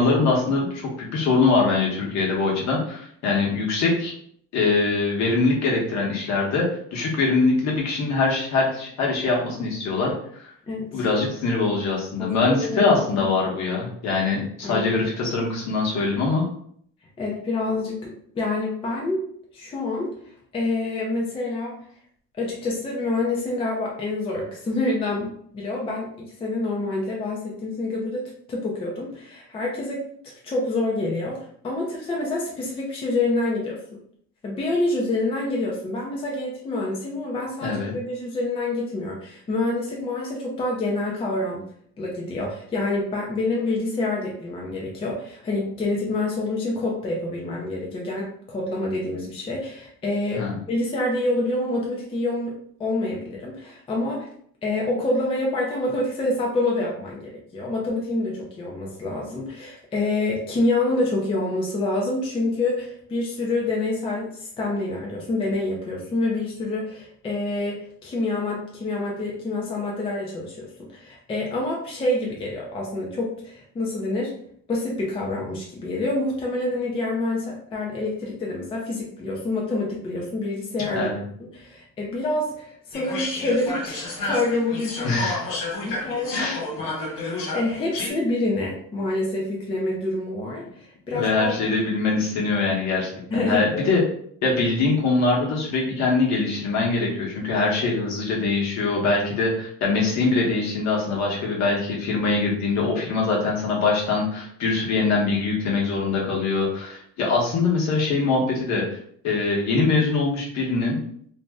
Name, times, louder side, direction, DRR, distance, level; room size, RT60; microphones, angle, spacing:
voice 1, 0.0-4.1 4.5-10.5 10.9-16.4 37.6-37.9 50.3-50.5 80.9-81.2 85.0-85.5 86.3-86.6 91.1-94.0 94.4-108.8 109.2-111.0, left 3 dB, 55° left, -2 dB, 0.9 m, -23 dB
voice 2, 10.7-11.0 12.2-12.9 14.6-14.9 17.2-19.2 19.5-20.1 20.5-21.8 22.4-28.2 28.5-31.4 31.6-33.8 34.4-41.6 42.0-52.5 52.8-54.3 54.6-74.3 74.7-81.1 81.4-85.2 85.8-91.6 93.3-94.0, left 2 dB, 15° left, -2 dB, 0.4 m, -27 dB
sound 1, 82.9-88.1, left 2 dB, 75° left, 1.0 m, -31 dB
2.6 x 2.1 x 3.4 m, 0.63 s
cardioid pair, 170°, 33 cm